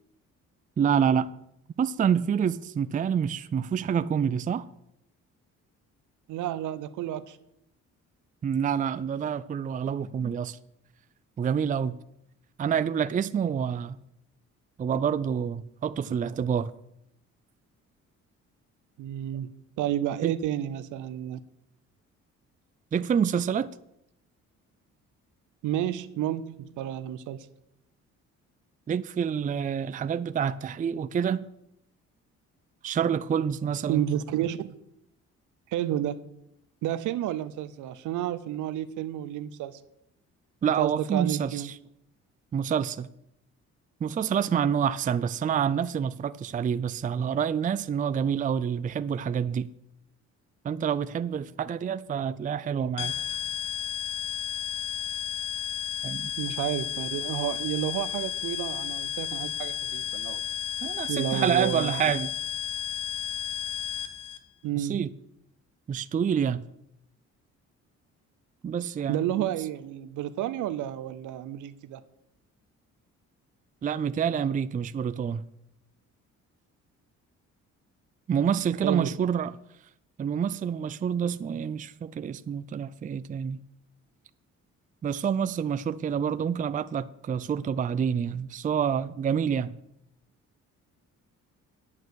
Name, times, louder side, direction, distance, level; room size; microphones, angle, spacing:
voice 1, 0.8-1.3 1.8-4.7 8.4-10.6 11.4-11.9 12.6-14.0 14.8-16.7 20.2-20.3 22.9-23.7 28.9-31.5 32.8-34.0 40.6-41.8 42.5-43.1 44.0-49.7 50.6-53.2 56.0-56.3 60.8-62.3 64.8-65.1 65.9-66.6 68.6-69.5 73.8-75.4 78.3-79.5 80.2-83.6 85.0-89.7, right 7 dB, 25° right, 0.4 m, -27 dB
voice 2, 6.3-7.4 19.0-21.4 25.6-27.5 33.9-34.6 35.7-36.2 36.8-39.8 40.8-41.7 56.4-60.4 61.1-62.0 64.6-65.0 69.1-72.0 78.8-79.1, right 11 dB, 80° right, 0.7 m, -31 dB
sound 1, 53.0-64.4, left 9 dB, 80° left, 1.2 m, -33 dB
9.0 x 8.3 x 6.4 m
cardioid pair, 90°, 30 cm